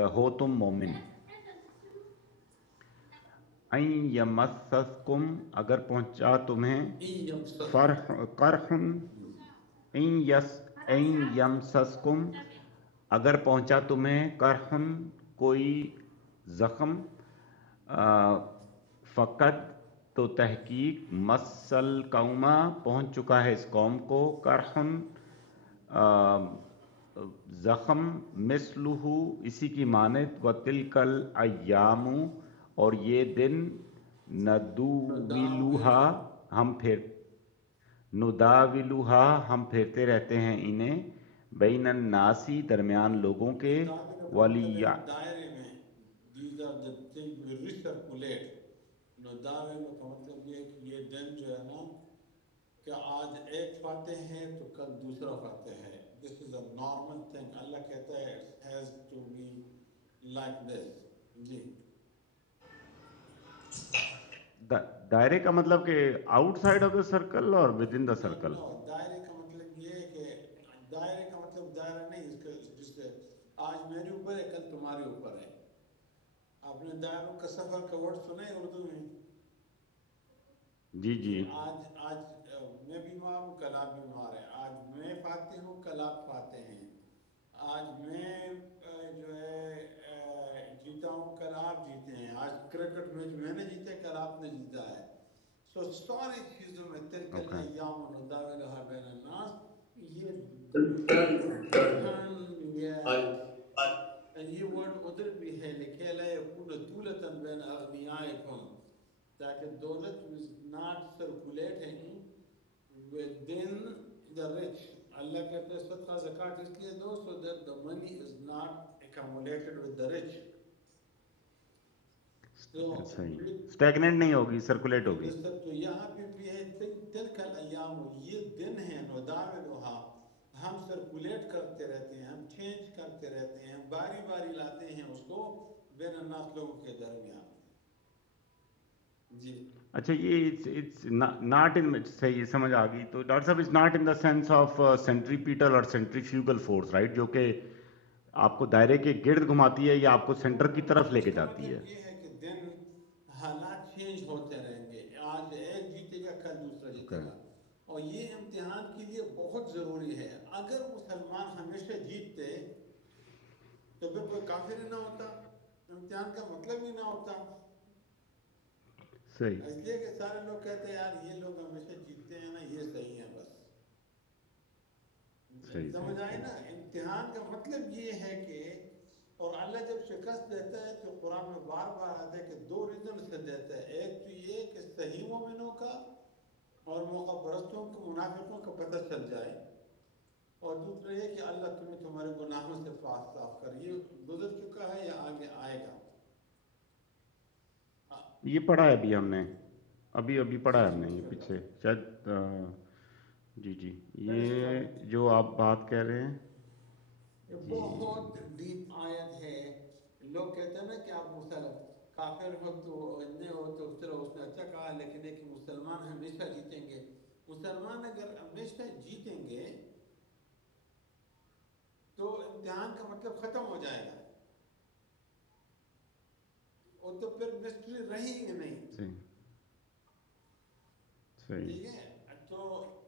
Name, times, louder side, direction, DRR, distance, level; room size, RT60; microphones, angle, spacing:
voice 1, 0.0-1.0 3.7-6.9 7.7-9.0 9.9-10.6 10.9-12.3 13.1-15.1 15.4-15.9 16.5-17.0 17.9-18.4 19.1-19.6 20.2-25.0 25.9-26.6 27.2-32.3 32.8-33.8 34.3-36.2 36.5-37.0 38.1-41.0 41.5-43.9 44.3-45.0 64.7-64.8 65.1-68.6 80.9-81.5 97.3-97.6 122.6-122.7 123.2-123.4 123.8-125.3 139.9-147.5 148.3-151.8 157.1-157.3 169.3-169.6 175.7-175.9 198.4-199.5 200.1-201.2 201.5-202.7 203.6-206.3 229.0-229.1 231.5-231.8, left 6 dB, 55° left, 11 dB, 0.3 m, -27 dB
voice 2, 0.8-3.8 5.3-5.4 7.0-7.9 9.1-10.0 10.8-12.0 12.3-13.0 16.2-16.6 17.3-17.7 18.9-19.1 20.1-20.2 20.9-21.3 24.3-24.4 25.1-25.9 26.9-27.7 28.5-28.6 28.9-29.2 29.7-30.0 30.3-30.4 32.4-32.8 34.0-34.5 35.0-36.2 43.0-43.2 43.6-48.5 49.2-51.9 52.8-59.7 60.2-61.0 61.3-61.7 68.1-73.1 73.6-75.5 76.6-79.1 81.1-87.0 87.5-95.0 95.7-99.5 100.0-100.7 102.0-103.4 104.3-108.7 109.4-112.2 112.9-114.0 114.3-118.8 119.1-120.4 122.7-123.7 125.0-130.0 130.5-135.5 135.9-137.5 139.3-139.6 150.1-152.8 153.3-157.4 157.9-162.6 163.1-163.3 164.0-165.3 165.9-167.5 169.6-173.5 175.5-178.8 179.1-186.0 186.8-189.6 190.6-196.0 198.1-198.2 200.6-201.5 204.3-204.8 207.5-209.7 210.2-211.7 212.1-217.0 217.5-219.8 222.2-224.2 226.8-228.8 231.6-232.9, right 1 dB, 55° right, 2 dB, 2.2 m, -41 dB
voice 3, 62.6-63.1 63.4-64.2 100.7-102.0 103.0-103.3 103.8-103.9, left 1 dB, 10° left, 1 dB, 3.5 m, -30 dB
12.0 x 7.3 x 6.0 m, 0.97 s
head